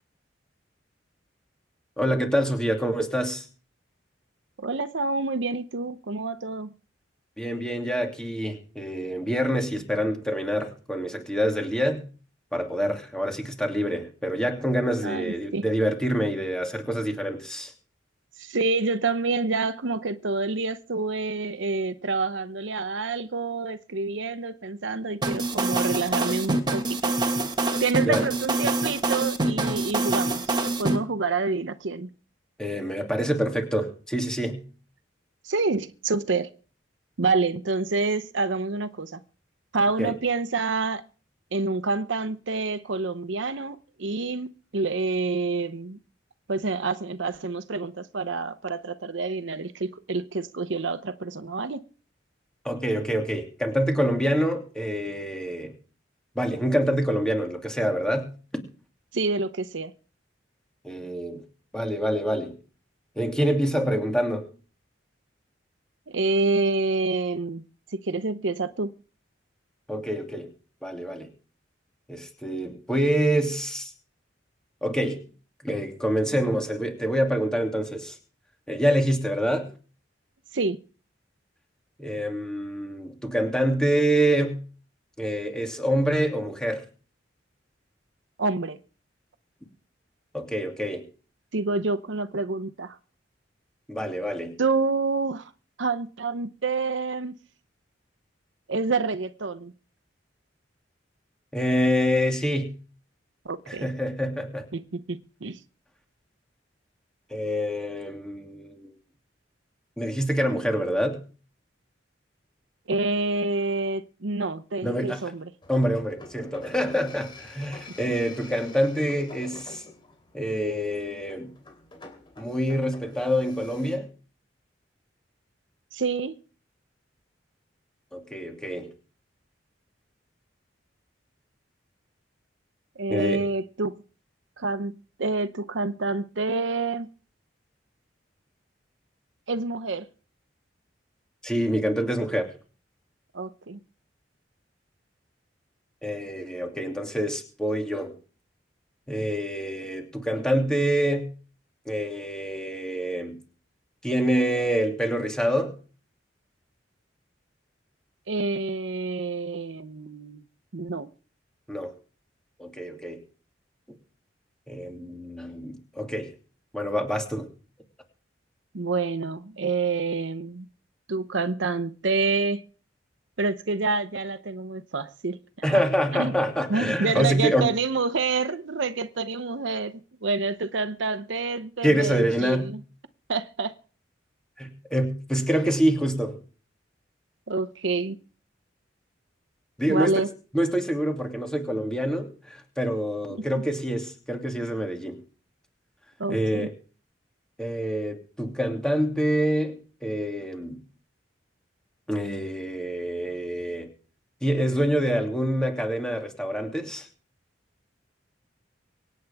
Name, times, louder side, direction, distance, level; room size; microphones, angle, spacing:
voice 1, 2.0-3.4 7.4-12.0 12.5-17.7 28.0-28.3 32.6-34.6 40.0-40.1 52.6-55.7 56.3-58.3 60.8-61.4 61.7-62.6 63.2-64.5 69.9-70.5 70.8-71.3 72.1-73.9 74.8-75.2 75.6-78.2 78.7-79.7 82.0-84.6 85.2-86.8 90.3-91.0 93.9-94.5 101.5-102.7 103.7-104.7 107.3-108.9 110.0-111.2 114.8-115.2 115.7-119.8 120.3-121.5 122.4-124.1 128.1-128.9 133.1-133.4 141.4-142.5 146.0-148.1 149.1-151.3 151.9-153.4 154.0-155.7 161.7-161.9 162.6-163.2 164.7-166.3 166.7-167.5 175.6-177.7 181.8-182.7 184.6-186.4 189.8-190.1 190.5-195.2 196.3-196.7 197.6-200.8 202.1-203.9 204.4-207.1, equal, 5° left, 2.7 m, -26 dB
voice 2, 4.6-6.7 15.0-15.6 18.4-26.8 27.8-32.1 35.4-36.5 37.2-39.2 39.7-41.0 41.5-46.0 46.5-51.8 59.1-59.9 66.1-67.6 67.9-68.9 80.5-80.8 88.4-88.8 91.5-93.0 94.6-95.5 95.8-97.3 98.7-99.7 103.4-103.9 104.7-105.6 112.9-115.5 125.9-126.3 133.0-134.0 134.6-137.1 139.5-140.1 143.3-143.8 158.3-160.4 160.7-161.1 168.7-170.7 171.1-172.6 173.4-175.8 176.1-176.3 176.7-182.8 183.3-183.7 187.5-188.2 189.9-190.3 193.3-193.4 196.2-196.7, right 3 dB, 90° right, 0.8 m, -27 dB
sound 1, 25.2-31.0, right 2 dB, 25° right, 1.5 m, -25 dB
sound 2, 115.6-124.0, left 2 dB, 25° left, 2.9 m, -46 dB
24.0 x 9.3 x 3.5 m
head